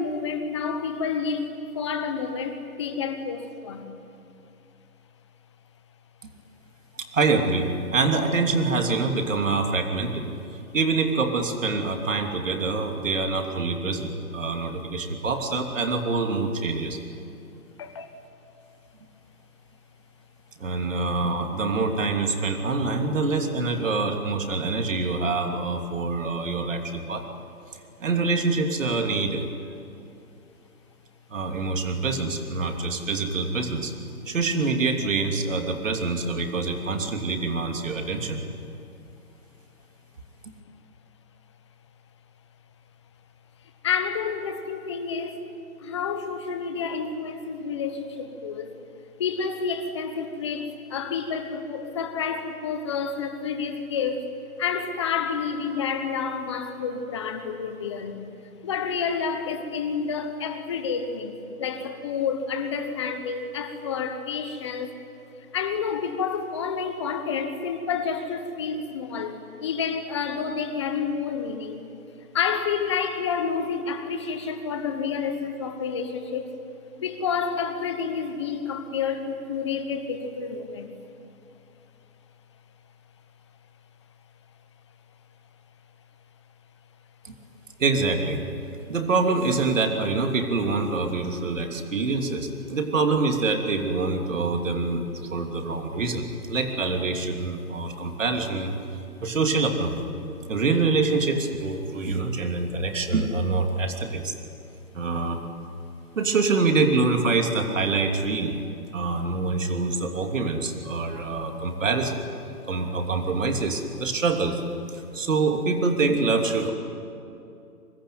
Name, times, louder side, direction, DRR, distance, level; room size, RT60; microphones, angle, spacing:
voice 1, 0.0-1.5 1.7-3.9 17.8-18.1 43.8-45.5 45.8-48.7 49.2-54.3 54.6-58.2 58.6-64.9 65.5-71.8 72.3-76.5 77.0-80.9 97.7-97.8, left 6 dB, 20° left, 7 dB, 1.2 m, -29 dB
voice 2, 7.0-10.3 10.7-17.0 20.6-27.3 28.0-29.5 31.3-33.9 34.3-38.4 87.2-87.3 87.8-88.5 88.9-98.7 99.2-100.1 100.5-104.3 104.9-105.4 106.1-108.6 108.9-112.3 112.7-114.6 114.9-116.7, right 3 dB, 55° right, 4 dB, 3.0 m, -25 dB
24.0 x 21.0 x 9.3 m, 2.7 s
hypercardioid pair, 160°, 45 cm